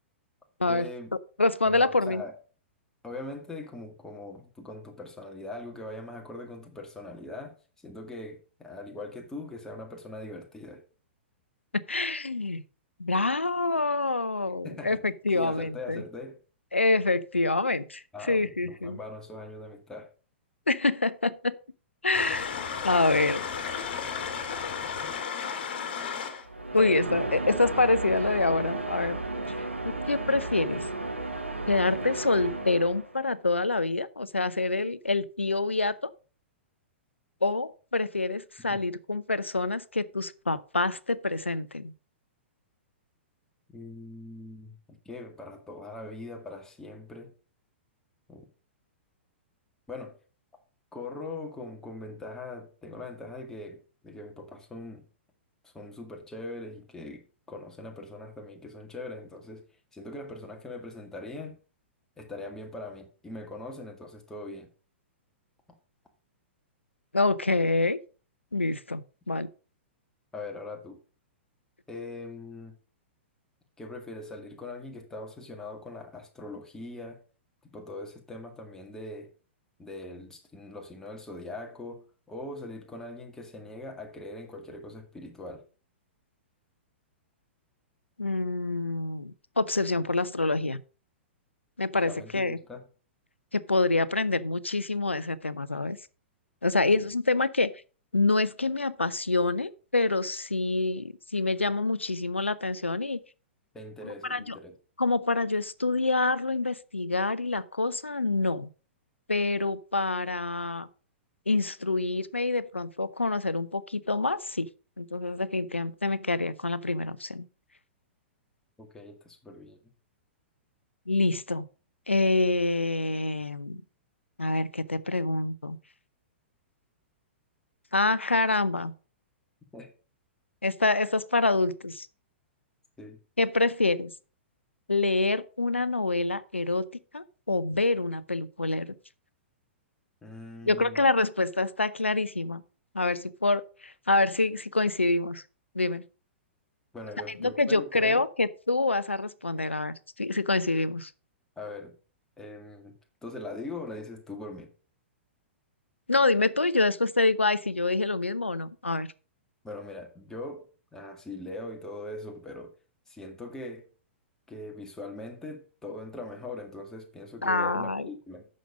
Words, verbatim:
A ver, Eh, respóndela bueno, o por mí. sea, obviamente como, como tú con tu personalidad, algo que vaya más acorde con tu personalidad. Siento que, al igual que tú, que sea una persona divertida. ¡Bravo! Sí, acerté, Efectivamente. acerté. Efectivamente. Sí, Ah, sí, no fue en sí. vano esos años de amistad. A ver. Uy, esta, e- esta es parecida a la de ahora. A ver. ¿Tú qué prefieres? ¿Quedarte solterón para toda la vida? O sea, ser el, el tío Beato. ¿O prefieres salir con personas que tus papás te presenten? Mm, es que para toda la vida, para siempre. Bueno, corro con, con ventaja, tengo la ventaja de que, de que mis papás son son súper chéveres y que conocen a personas también que son chéveres. Entonces, siento que las personas que me presentarían estarían bien para mí y me conocen, entonces todo bien. Ok, listo, vale. A ver, ahora tú. Em, ¿qué prefieres? ¿Salir con alguien que está obsesionado con la astrología? Tipo, todos esos temas también de, del sin- los signos del zodiaco. ¿O salir con alguien que se niega a creer en cualquier cosa espiritual? Mm, obsesión por la astrología. Me parece ¿También te que, gusta? que podría aprender muchísimo de ese tema, ¿sabes? O sea, y eso es un tema que no es que me apasione, pero sí, sí me llama muchísimo la atención y Te como interesa, te para yo, interesa. como para yo estudiarlo, investigar y la cosa, no. Pero para instruirme y de pronto conocer un poquito más, sí. Entonces definitivamente me quedaría con la primera opción. Ok, está súper bien. Listo. Eh, a ver, ¿qué te pregunto? Ah, caramba. Esta, esta es para adultos. Sí. ¿Qué prefieres? ¿Leer una novela erótica o ver una película erótica? Yo creo que Mm, la respuesta está clarísima. A ver si por, a ver si, si coincidimos. Dime. bueno, Es yo, lo yo que yo creo, creo creo, que tú vas a responder. A ver si, si coincidimos. a ver, em, entonces la digo o la dices tú por mí. No, dime tú y yo después te digo, ay, si yo dije lo mismo o no. A ver. Bueno, mira, yo ah, sí leo y todo eso, pero siento que, que visualmente todo entra mejor, entonces pienso que ver una Ay, película.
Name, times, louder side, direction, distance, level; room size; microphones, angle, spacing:
voice 1, 0.7-1.1 1.6-2.3 3.0-10.8 14.6-15.0 15.3-16.4 18.1-20.1 26.7-27.2 38.7-38.8 43.7-47.3 48.3-48.5 49.9-50.2 50.9-55.0 55.6-59.6 59.9-61.6 62.2-64.7 70.3-71.0 71.9-72.7 73.8-77.2 77.6-79.3 79.8-85.6 92.1-92.9 96.8-97.1 103.7-104.8 118.8-119.8 129.7-129.9 133.0-133.2 140.2-141.0 146.9-148.2 151.6-152.0 152.4-152.9 153.2-154.7 159.6-162.7 163.1-163.9 164.5-168.5, left 2 dB, 10° left, 2.0 m, -41 dB
voice 2, 1.4-2.2 11.7-12.6 13.0-16.0 16.7-19.0 20.7-21.5 22.0-23.5 26.7-29.2 29.5-29.6 29.8-30.9 31.7-36.1 37.4-41.9 67.1-68.0 68.5-69.5 88.2-90.8 91.8-92.6 93.5-96.0 96.6-97.7 98.1-103.2 104.0-104.6 105.0-108.7 109.3-110.9 111.5-114.7 115.0-117.4 121.1-121.6 122.1-123.8 124.4-125.8 127.9-128.9 130.6-132.1 133.4-134.1 134.9-136.8 137.1-138.9 140.6-142.6 142.9-145.4 145.7-146.0 147.4-151.1 156.1-159.1 167.4-168.1, left 3 dB, 85° left, 0.6 m, -26 dB
sound 1, 22.1-26.4, left 7 dB, 50° left, 1.9 m, -33 dB
sound 2, 26.4-33.3, right 2 dB, 85° right, 1.5 m, -33 dB
9.1 x 6.4 x 5.3 m
figure-of-eight pair, 105°, 6 cm